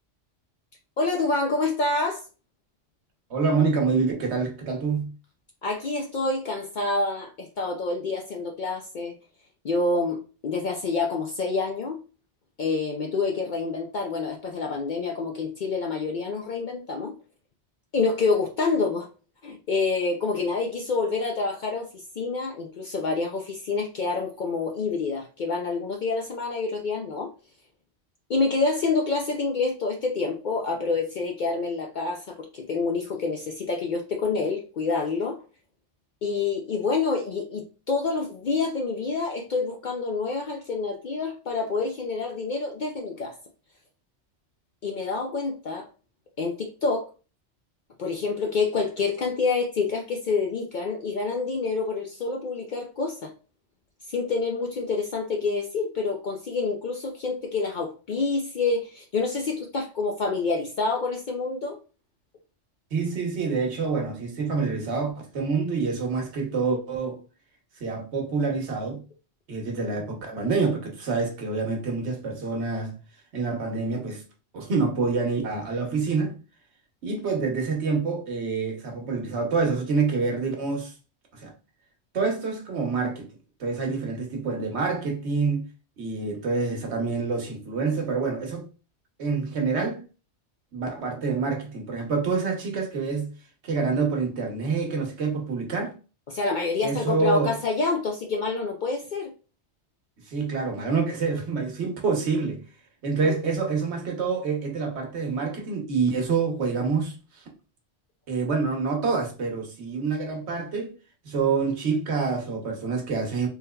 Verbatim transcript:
Hola, Dubán, ¿cómo estás? Hola Mónica, muy bien, ¿qué tal? ¿Qué tal tú? Aquí estoy cansada, he estado todo el día haciendo clase. Yo desde hace ya como seis años eh, me tuve que reinventar. Bueno, después de la pandemia, como que en Chile la mayoría nos reinventamos y nos quedó gustando, pues. Eh, como que nadie quiso volver a trabajar a oficina, incluso varias oficinas quedaron como híbridas, que van algunos días a la semana y otros días no. Y me quedé haciendo clases de inglés todo este tiempo. Aproveché de quedarme en la casa porque tengo un hijo que necesita que yo esté con él, cuidarlo. Y, y bueno, y, y todos los días de mi vida estoy buscando nuevas alternativas para poder generar dinero desde mi casa. Y me he dado cuenta en TikTok, por ejemplo, que hay cualquier cantidad de chicas que se dedican y ganan dinero por el solo publicar cosas, sin tener mucho interesante que decir, pero consiguen incluso gente que las auspicie. Yo no sé si tú estás como familiarizado con ese mundo. Sí, sí, sí, de hecho, bueno, sí estoy familiarizado con este mundo y eso más que todo se ha popularizado eh, desde la época de pandemia, porque tú sabes que obviamente muchas personas en la pandemia pues no podían ir a, a la oficina y pues desde ese tiempo eh, se ha popularizado todo eso, eso tiene que ver, digamos, o sea, todo esto es como marketing, entonces hay diferentes tipos de marketing y entonces está también los influencers, pero bueno, eso en general va parte de marketing. Por ejemplo, todas esas chicas que ves que ganando por internet, que no sé qué, por publicar, O sea, la mayoría se ha comprado eso, casa y auto, así que malo no puede ser. sí, claro, malo no que ser, es imposible. Entonces, eso, eso más que todo es, es de la parte de marketing y eso, pues digamos, eh, bueno, no, no todas, pero sí una gran parte son chicas o personas que hacen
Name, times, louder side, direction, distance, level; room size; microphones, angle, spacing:
voice 1, 1.0-2.2 5.6-9.2 9.6-12.0 12.6-17.1 17.9-19.1 19.4-27.3 28.3-35.4 36.2-43.3 44.8-45.9 46.4-47.1 48.0-53.3 54.1-61.8 96.3-99.3 103.2-103.4, left 4 dB, 60° left, 0.5 m, -27 dB
voice 2, 3.3-5.1 62.9-67.2 67.8-69.0 69.5-73.0 73.3-74.2 74.5-76.3 77.0-80.9 81.3-81.5 82.1-83.3 83.6-85.6 86.0-88.7 89.2-90.0 90.7-93.3 93.6-95.9 96.8-97.5 100.2-102.6 103.0-107.4 108.3-110.9 111.2-113.5, right 4 dB, 70° right, 1.1 m, -27 dB
3.6 x 2.8 x 2.2 m
omnidirectional pair, 1.2 m